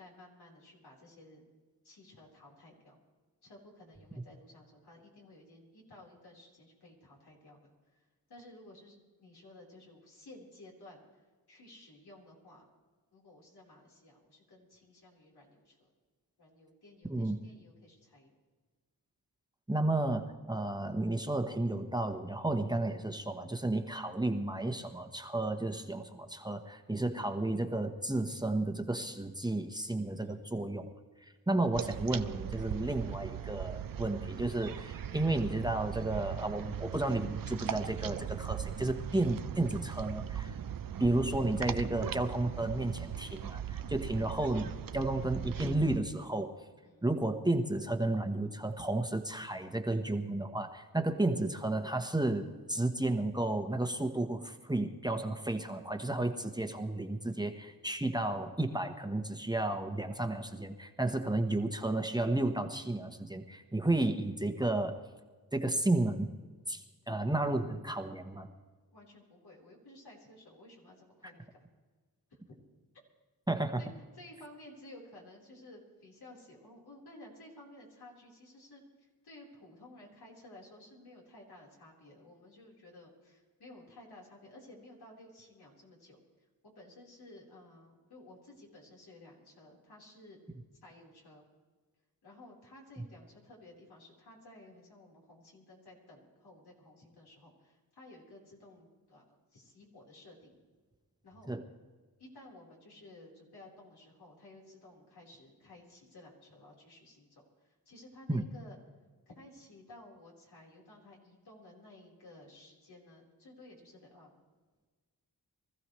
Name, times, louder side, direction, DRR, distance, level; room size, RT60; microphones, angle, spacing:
voice 1, 0.0-1.4 1.8-3.0 3.4-12.7 13.1-15.9 16.4-18.3 30.2-30.5 34.9-35.0 46.8-47.2 51.1-51.3 57.3-57.5 68.9-71.7 72.3-72.4 73.8-86.2 86.8-90.4 90.7-91.4 92.2-99.2 99.5-100.6 101.2-101.5 102.2-108.8 109.3-114.4, left 1 dB, 85° left, -2 dB, 4.2 m, -55 dB
voice 2, 19.7-30.9 31.2-40.5 41.0-46.5 47.0-65.0 65.5-66.3 66.7-68.5 73.5-73.8 101.5-101.6 108.3-108.4, right 2 dB, 10° right, 5 dB, 1.1 m, -32 dB
sound 1, 31.7-46.0, right 9 dB, 60° right, 0.7 m, -39 dB
24.0 x 14.5 x 3.2 m, 1.4 s
wide cardioid pair, 80°, 38 cm